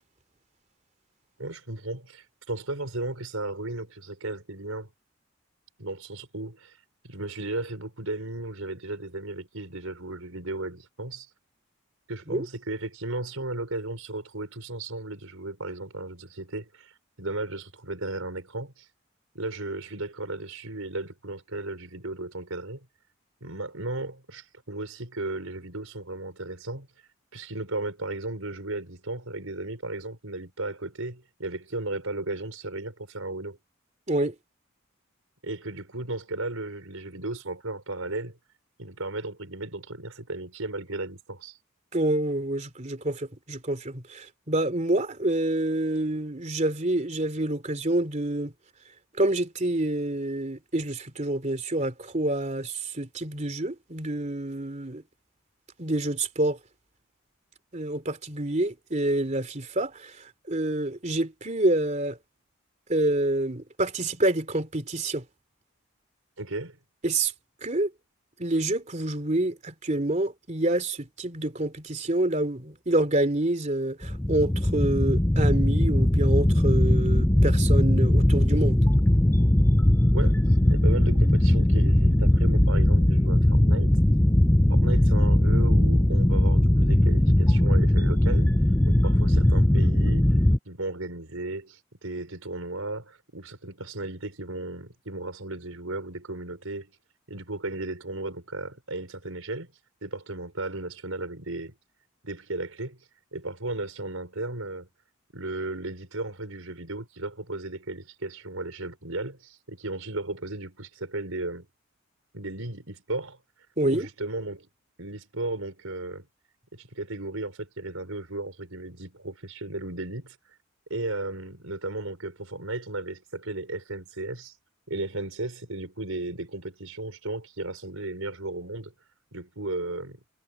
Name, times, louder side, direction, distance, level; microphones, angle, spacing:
voice 1, 1.4-4.9 5.8-6.8 7.0-11.3 12.1-18.9 19.3-22.9 23.4-26.9 27.3-33.6 35.4-38.4 38.8-41.6 66.4-66.8 80.1-84.0 84.7-88.5 88.9-96.9 97.3-99.7 100.0-101.7 102.2-104.9 105.3-111.7 112.3-114.7 115.0-116.3 116.7-120.6 120.9-124.6 124.9-128.9 129.3-130.2, right 2 dB, 90° right, 5.0 m, -35 dB
voice 2, 41.9-48.5 49.2-55.0 55.8-56.6 57.7-62.2 62.9-65.2 67.0-67.3 67.6-67.9 68.4-78.8 113.8-114.1, right 1 dB, 35° right, 3.1 m, -27 dB
sound 1, 74.0-90.6, left 1 dB, 10° left, 0.6 m, -20 dB
head